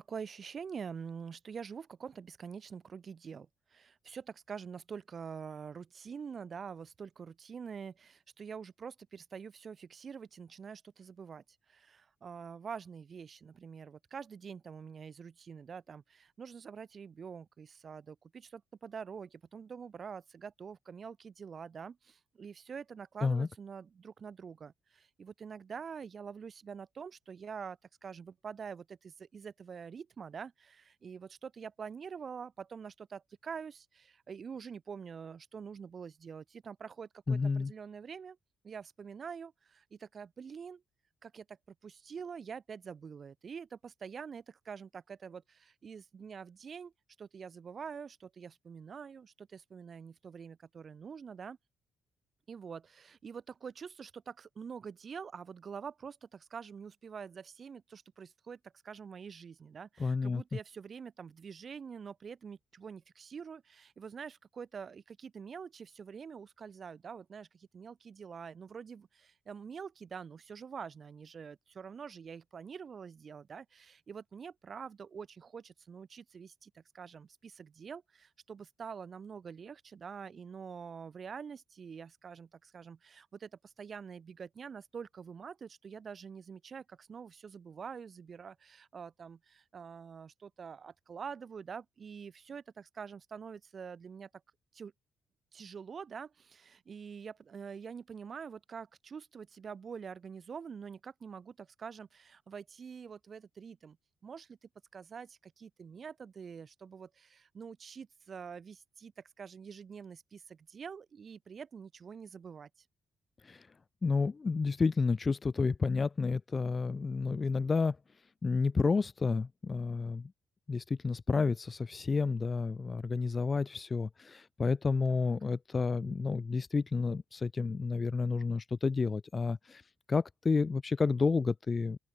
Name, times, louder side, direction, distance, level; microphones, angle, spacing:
voice 1, 0.0-38.4 38.6-40.8 41.2-41.6 41.8-46.9 47.2-51.6 52.5-94.3 94.7-94.9 95.5-104.0 104.2-104.6 104.9-112.7 125.1-125.3, right 6 dB, 45° right, 4.3 m, -46 dB
voice 2, 37.3-37.7 60.0-60.4 113.5-113.6 114.0-118.0 118.4-120.3 120.7-129.8 130.1-132.0, left 4 dB, 30° left, 0.9 m, -30 dB
cardioid pair, 90°, 0 cm